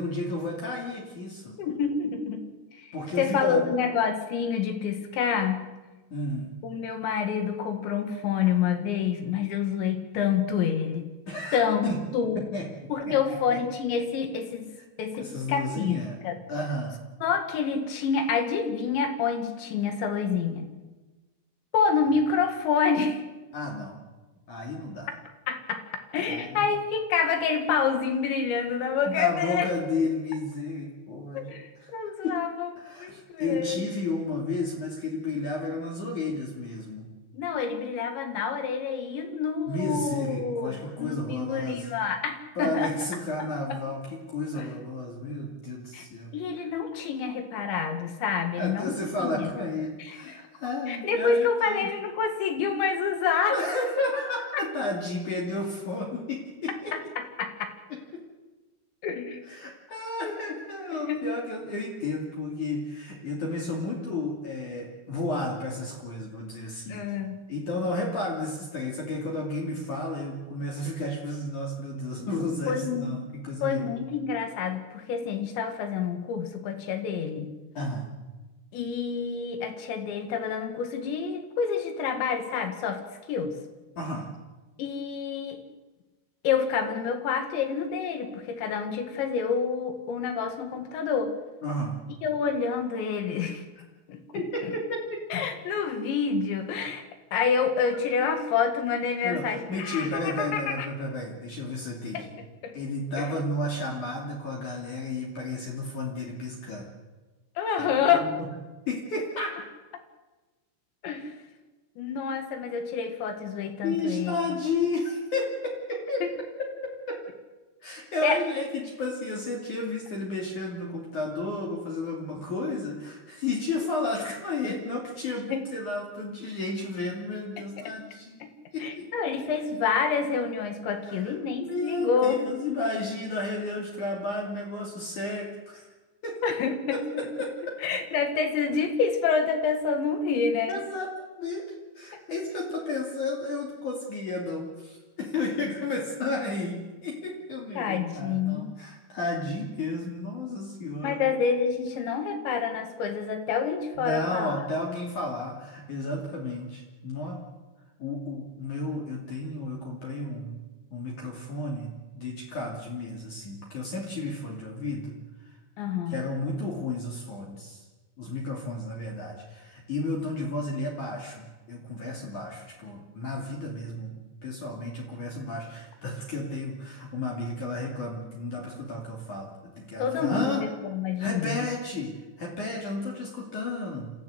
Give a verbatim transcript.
Um dia que eu vou cair aqui, isso. Porque Você falou do negocinho de piscar? Hum. O meu marido comprou um fone uma vez, mas eu zoei tanto ele. Tanto. Porque o fone tinha esse, esses, esse pisca-pisca. Uhum. Só que ele tinha, adivinha onde tinha essa luzinha? Pô, no microfone. Ah, não. Aí não dá. Aí ficava aquele pauzinho brilhando na boca na dele. Na boca dele, misericórdia. Eu zoava muito. Eu tive uma vez, mas que ele brilhava era nas orelhas mesmo. Não, ele brilhava na orelha e no... Misericórdia, que coisa horrorosa. Parece o carnaval, que coisa horrorosa, meu Deus do céu. E ele não tinha reparado, sabe? Ele Até não você falar com ele. Ah, Depois que eu falei, ele não conseguiu mais usar. Tadinho, perdeu o fone. O pior que eu, eu entendo, porque eu também sou muito é, voado para essas coisas, vou dizer assim. É. Então eu não reparo nesses trem. Só que aí quando alguém me fala, eu começo a ficar tipo assim, nossa, meu Deus, não vou usar foi, isso não. Que coisa foi boa. Muito engraçado, porque assim, a gente estava fazendo um curso com a tia dele. Aham. E a tia dele estava dando um curso de coisas de trabalho, sabe? Soft skills. Aham. E eu ficava no meu quarto e ele no dele, porque cada um tinha que fazer o, o negócio no computador. Uhum. E eu olhando ele no vídeo. Aí eu, eu tirei uma foto, mandei mensagem. Não, mentira, peraí, peraí, peraí, peraí, peraí, deixa eu ver se eu entendi. Ele tava numa chamada com a galera e parecendo o fone dele piscando. Uhum. Nossa, mas eu tirei foto e zoei tanto ele. Tadinho. Eu achei que, tipo assim, você tinha visto ele mexendo no computador ou fazendo alguma coisa e tinha falado com ele, não que tinha, sei lá, um tanto de gente vendo, meu Deus, tadinho. Não, ele fez várias reuniões com aquilo e nem se ligou. Meu Deus, imagina a reunião de trabalho, um negócio sério. Deve ter sido difícil para outra pessoa não rir, né? Exatamente. É isso que eu tô pensando, eu não conseguia, não. Eu ia começar a rir. Tadinho. Tadinho mesmo, nossa senhora. Mas às vezes a gente não repara nas coisas até alguém de fora não, falar. Não, até alguém falar, exatamente. No, o, o meu, eu tenho, eu comprei um, um microfone dedicado de mesa, assim, porque eu sempre tive fone de ouvido, uhum. que eram muito ruins os fones, os microfones, na verdade. E o meu tom de voz, ele é baixo. Eu converso baixo, tipo, na vida mesmo. Pessoalmente, eu converso baixo. Tanto que eu tenho uma amiga que ela reclama que não dá pra escutar o que eu falo. Eu tenho que Todo ela, mundo ah, reclama, repete, repete, eu não tô te escutando.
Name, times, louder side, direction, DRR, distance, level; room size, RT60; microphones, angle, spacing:
voice 1, 0.0-1.6 2.9-3.7 6.1-6.5 11.3-12.0 12.4-13.6 15.2-16.2 16.5-17.0 23.5-24.0 24.5-25.1 26.3-26.7 29.0-32.0 32.2-32.4 32.8-37.1 39.7-41.9 42.6-46.3 48.6-51.9 53.5-57.0 57.9-58.2 59.4-67.0 67.5-74.1 77.8-78.1 84.0-84.3 91.6-92.0 94.3-95.0 99.2-102.3 102.7-106.9 108.1-108.5 108.9-109.5 113.8-116.3 116.6-116.7 117.1-117.2 117.8-128.4 128.7-129.1 131.1-131.3 131.6-135.9 136.2-136.4 136.9-137.5 140.7-141.1 141.4-141.7 142.0-151.3 154.0-157.4 158.0-160.6 160.9-165.2 166.1-167.8 168.2-180.6 181.2-184.1, left 2 dB, 45° left, -1 dB, 3.6 m, -32 dB
voice 2, 1.6-2.5 2.7-5.6 6.6-11.1 11.5-12.4 12.9-14.7 15.0-16.4 17.2-20.7 21.7-23.2 25.5-25.8 26.1-29.7 31.3-32.7 33.0-33.9 37.3-42.9 43.4-43.8 44.5-44.7 45.9-46.1 46.3-49.5 50.0-50.4 50.9-53.6 54.5-54.6 56.9-57.7 59.0-59.4 60.2-60.4 60.9-61.2 66.9-67.4 72.2-73.2 73.6-77.5 78.7-83.0 83.3-83.6 84.8-85.6 86.4-91.3 92.2-93.6 94.1-94.7 95.3-97.0 97.3-100.9 102.1-102.7 103.2-103.4 107.6-108.3 111.0-111.3 112.0-114.6 116.2-116.3 118.2-118.4 123.8-123.9 125.5-125.6 127.6-128.0 128.4-128.5 128.8-132.4 136.4-137.2 137.8-140.8 142.1-142.2 147.8-148.7 151.0-154.6 165.8-166.2 180.0-181.6, left 6 dB, 65° left, 7 dB, 4.0 m, -28 dB
26.5 x 15.5 x 7.9 m, 1.2 s
omnidirectional pair, 5.9 m